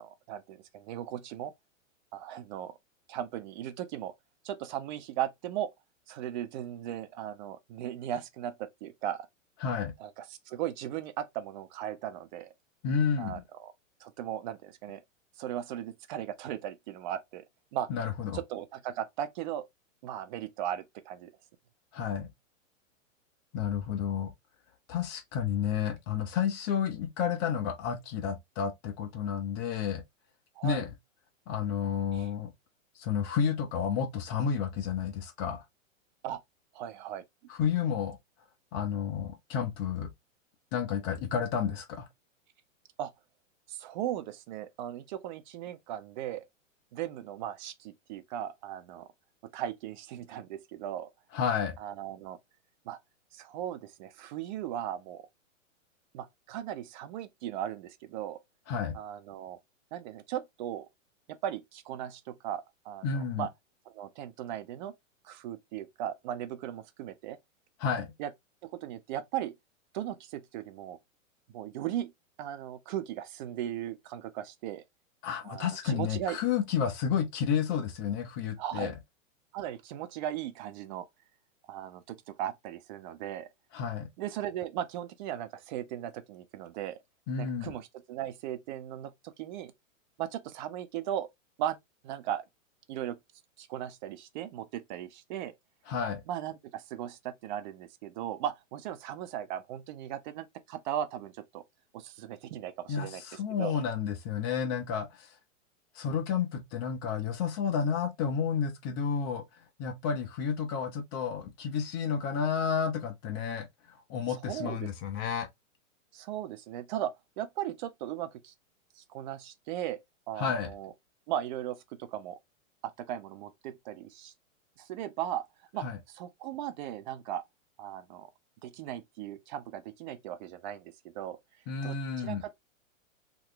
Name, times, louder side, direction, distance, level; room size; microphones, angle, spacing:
voice 1, 0.0-1.5 2.1-2.8 3.1-4.1 4.4-5.7 6.1-9.3 10.0-12.5 13.2-13.7 14.0-15.0 15.4-17.4 17.7-17.9 18.3-19.6 20.0-21.3 30.6-30.8 36.2-36.4 36.7-37.2 43.0-43.1 43.7-46.4 46.9-49.1 49.5-51.1 51.8-52.4 52.9-53.0 53.3-55.2 56.1-58.4 58.9-59.6 59.9-60.9 61.3-63.5 63.9-64.9 65.2-67.4 68.2-68.3 68.6-69.5 69.9-71.0 71.5-72.1 72.4-74.8 75.4-76.4 78.6-78.9 79.5-81.1 81.7-83.5 84.2-87.0 87.4-89.7 90.2-91.3 91.6-91.8 92.0-92.4 92.9-93.2 93.6-95.5 96.3-101.6 101.9-103.2 103.6-103.7 114.3-114.9 116.1-117.1 117.4-118.5 119.0-120.0 120.3-120.9 121.3-122.4 123.0-124.3 124.8-125.5 125.7-125.8 126.1-127.4 127.8-128.3 128.6-131.4 131.8-132.5, right 11 dB, 35° right, 0.5 m, -37 dB
voice 2, 9.6-9.9 12.8-13.4 17.9-18.4 21.9-22.3 23.5-24.3 24.9-30.0 30.6-30.9 31.5-32.5 33.0-35.6 37.5-38.2 38.7-40.1 40.7-42.1 51.3-51.8 58.7-59.0 63.0-63.5 67.8-68.1 75.2-78.9 83.7-84.1 87.3-87.7 95.9-96.2 102.9-105.3 106.0-109.4 109.8-113.7 114.1-115.5 120.4-120.7 125.8-126.0 131.7-132.4, left 7 dB, 20° left, 0.3 m, -31 dB
2.9 x 2.4 x 3.1 m
hypercardioid pair, 130°, 39 cm